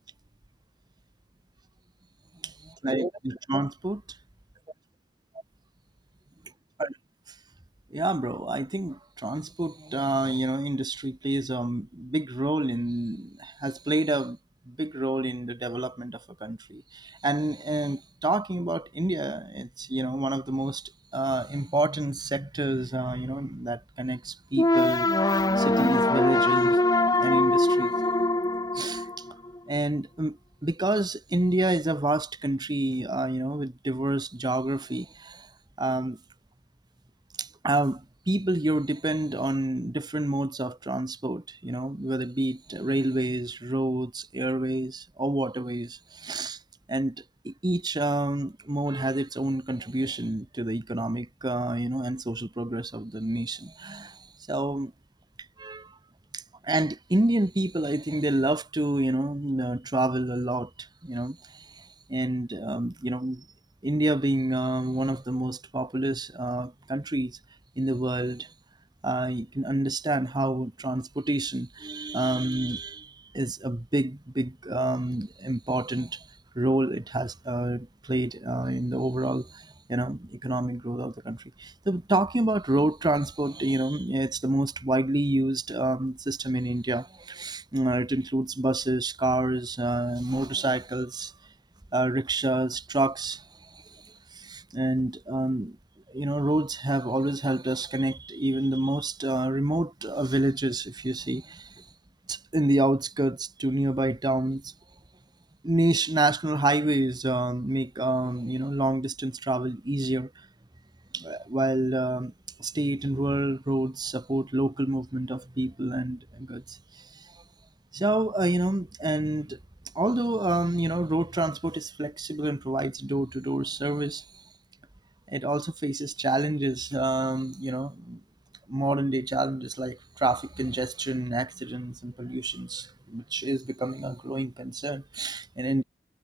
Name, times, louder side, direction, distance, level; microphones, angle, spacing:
voice 1, 2.8-4.0 6.8-6.9 7.9-14.4 14.7-26.8 27.2-28.0 28.7-29.2 29.7-30.4 30.6-35.5 35.8-36.2 37.4-46.6 46.9-47.2 47.4-54.2 54.5-54.9 55.6-55.9 56.3-63.4 63.8-67.4 67.8-68.5 69.0-76.3 76.5-91.3 91.9-93.4 93.7-94.0 94.3-95.8 96.1-101.8 102.3-104.7 105.6-110.5 111.1-112.3 112.6-117.4 117.9-119.6 119.9-124.2 125.3-128.2 128.7-135.8, right 1 dB, 25° right, 1.0 m, -28 dB
sound 1, 24.6-29.6, left 2 dB, 20° left, 2.4 m, -23 dB
head